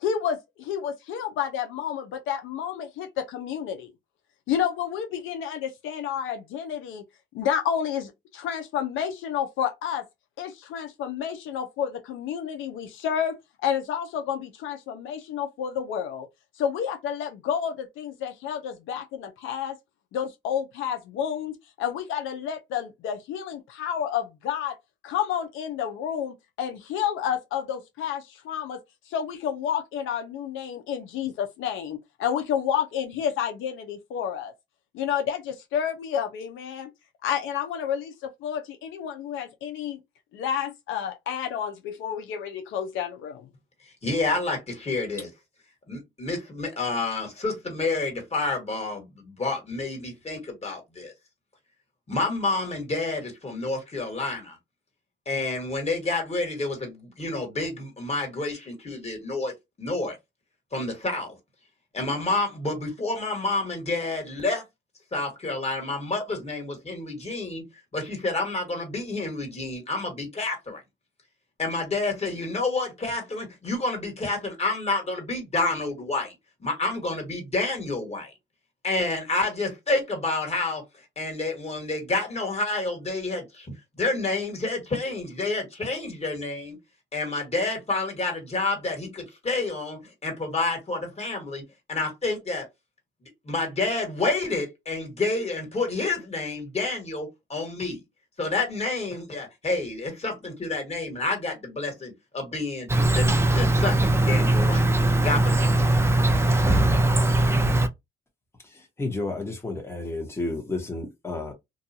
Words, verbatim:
he was he was healed by that moment, but that moment hit the community. You know, when we begin to understand our identity, not only is transformational for us, it's transformational for the community we serve, and it's also going to be transformational for the world. So we have to let go of the things that held us back in the past, those old past wounds, and we got to let the, the healing power of God come on in the room and heal us of those past traumas so we can walk in our new name in Jesus' name, and we can walk in his identity for us. You know, that just stirred me up, amen. I, and I want to release the floor to anyone who has any last uh, add-ons before we get ready to close down the room. Yeah, I'd like to share this. Miss uh, Sister Mary, the fireball, brought, made me think about this. My mom and dad is from North Carolina. And when they got ready, there was a, you know, big migration to the north, north from the south. And my mom, but before my mom and dad left South Carolina, my mother's name was Henry Jean, but she said, I'm not going to be Henry Jean, I'm going to be Catherine. And my dad said, you know what, Catherine, you're going to be Catherine, I'm not going to be Donald White, my, I'm going to be Daniel White. And I just think about how, and that when they got in Ohio, they had, their names had changed. They had changed their name. And my dad finally got a job that he could stay on and provide for the family. And I think that my dad waited and gave and put his name, Daniel, on me. So that name, uh, hey, there's something to that name. And I got the blessing of being the, the son of Daniel. God bless you. Hey, Joe, I just wanted to add in too. Listen, uh,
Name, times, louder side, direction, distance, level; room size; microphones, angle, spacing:
voice 1, 0.0-3.9 4.5-7.0 7.3-10.0 10.4-13.4 13.6-16.3 16.6-19.8 20.1-24.7 25.0-28.8 29.1-34.5 34.9-36.9 37.2-40.0 40.3-43.5, left 8 dB, 90° left, 0.6 m, -30 dB
voice 2, 44.0-45.3 45.9-51.1 52.1-54.6 55.2-59.5 59.8-60.2 60.7-61.4 61.9-64.6 65.1-67.7 67.9-70.8 71.6-76.3 76.6-78.3 78.8-80.8 81.2-83.7 84.0-86.8 87.1-91.6 91.9-92.7 93.4-98.0 98.4-102.9 103.1-104.8 105.2-105.7, left 3 dB, 30° left, 1.6 m, -29 dB
Insect, 102.9-107.9, right 1 dB, 15° right, 0.4 m, -20 dB
voice 3, 109.0-111.5, left 2 dB, 10° left, 1.0 m, -31 dB
2.6 x 2.3 x 2.7 m
cardioid pair, 90°, 20 cm